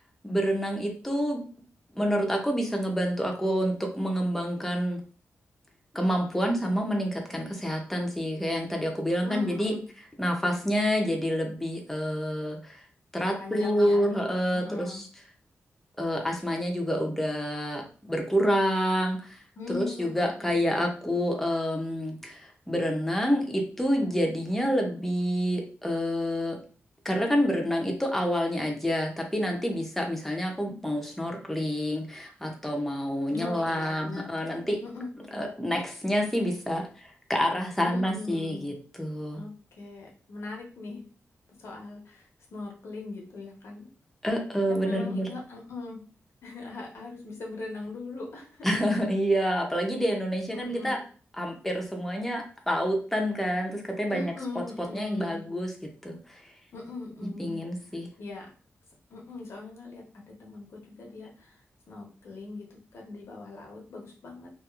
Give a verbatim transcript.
Berenang itu menurut aku bisa ngebantu aku untuk mengembangkan kemampuan sama meningkatkan kesehatan sih, kayak yang tadi aku bilang kan jadi Oh, nafasnya jadi lebih, eee, lancar ya? teratur heeh, Heeh. terus, eee, asmanya juga udah berkurang, terus juga Hmm. kayak aku, mmm, berenang itu jadinya lebih, eee, karena kan berenang itu awalnya aja, tapi nanti bisa misalnya aku mau snorkeling atau mau Oh, nyelam enak. heeh, nanti, Mhm. eee, next-nya sih bisa ke arah sana sih Mhm. gitu. Oke, menarik nih soal snorkeling gitu ya kan. Heeh, Dan bener memang bener. heeh, ha harus bisa berenang dulu. Iya, apalagi di Indonesia kan kita Mhm. hampir semuanya lautan kan, terus katanya banyak Mhm spot-spotnya yang mhm. bagus gitu. Mhm Jadi mhm. pingin sih. Iya, s mhm, soalnya ngelihat ada temanku juga dia snorkeling gitu kan di bawah laut, bagus banget.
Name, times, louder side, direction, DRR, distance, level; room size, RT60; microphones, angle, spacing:
voice 1, 0.2-1.4 1.9-5.0 5.9-9.7 10.2-12.8 13.1-15.1 16.0-19.4 19.7-26.6 27.0-34.8 35.3-39.4 44.2-45.3 48.6-51.0 51.4-54.3 54.9-56.4 57.4-58.1, equal, 5° left, 1 dB, 0.5 m, -28 dB
voice 2, 9.2-9.8 13.4-14.2 14.5-15.0 19.6-20.3 33.3-34.3 34.8-35.4 37.8-38.7 39.3-41.0 41.6-43.9 44.7-46.0 46.4-48.7 50.5-51.0 54.1-55.5 56.7-57.6 58.2-58.5 59.1-64.5, left 3 dB, 75° left, 0 dB, 0.9 m, -40 dB
2.9 x 2.4 x 2.3 m, 0.40 s
wide cardioid pair, 125°, 5 cm